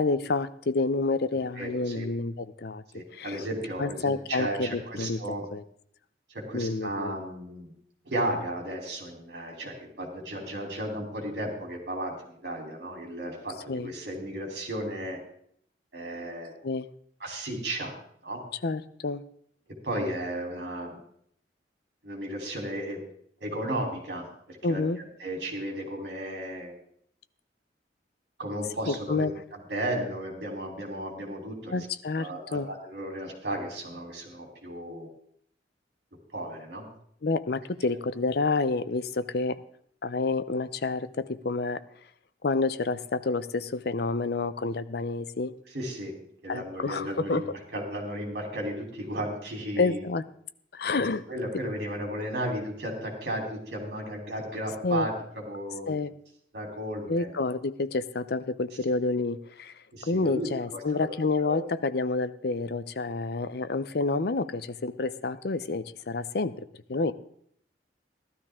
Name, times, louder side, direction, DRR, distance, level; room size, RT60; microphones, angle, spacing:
voice 1, 0.0-2.8 3.1-3.4 3.8-5.2 5.5-5.6 6.5-7.1 13.7-13.9 16.6-16.9 18.6-19.2 24.6-25.0 28.9-29.3 31.7-32.7 37.2-39.6 40.0-41.8 42.4-45.5 46.5-47.4 49.8-50.2 50.7-51.2 54.8-55.1 55.9-56.1 57.1-59.7 60.1-67.1, left 3 dB, 60° left, 13 dB, 0.6 m, -29 dB
voice 2, 1.6-2.1 2.9-5.4 6.3-7.7 8.0-15.2 15.9-16.5 17.2-17.9 18.2-18.4 19.8-21.0 22.0-23.0 23.4-26.8 28.4-31.9 32.2-35.1 36.3-36.8 45.7-46.1 46.4-50.0 51.0-56.0 56.5-57.3 59.9-61.1 61.4-61.6, right 1 dB, 65° right, 0 dB, 3.6 m, -34 dB
15.0 x 12.5 x 3.7 m, 0.66 s
head